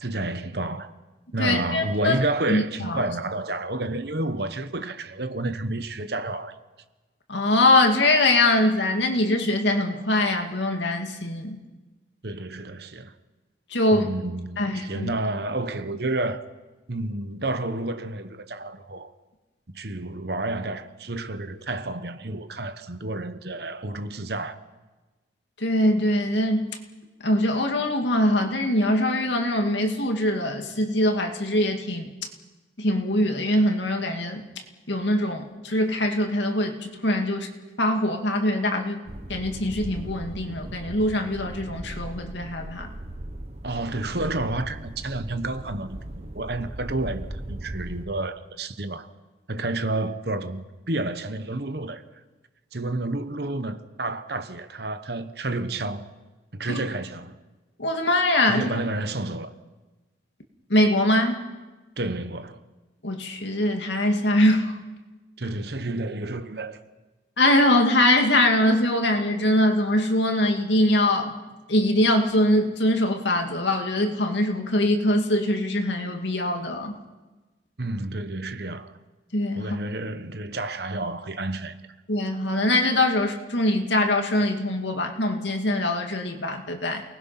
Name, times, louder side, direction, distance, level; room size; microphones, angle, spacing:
voice 1, 0.0-0.9 1.3-6.6 12.2-13.1 13.9-16.4 16.9-19.1 19.7-24.6 43.6-46.0 46.3-49.1 49.5-52.0 52.7-56.1 56.5-57.4 58.4-59.5 62.0-62.6 65.4-66.8 77.8-78.9 79.6-81.8, right 2 dB, 60° right, 1.1 m, -30 dB
voice 2, 1.4-2.2 2.5-3.0 7.3-11.6 13.7-14.1 14.6-15.1 25.6-26.7 27.2-32.1 32.8-34.4 34.9-37.5 37.8-39.0 39.3-42.9 56.7-56.8 57.8-58.7 60.7-61.4 63.0-64.7 67.4-71.3 71.7-76.9 79.3-79.8 82.1-87.0, left 1 dB, 70° left, 2.4 m, -23 dB
sound 1, 39.1-48.1, right 1 dB, 35° right, 1.0 m, -38 dB
29.0 x 19.5 x 5.9 m
head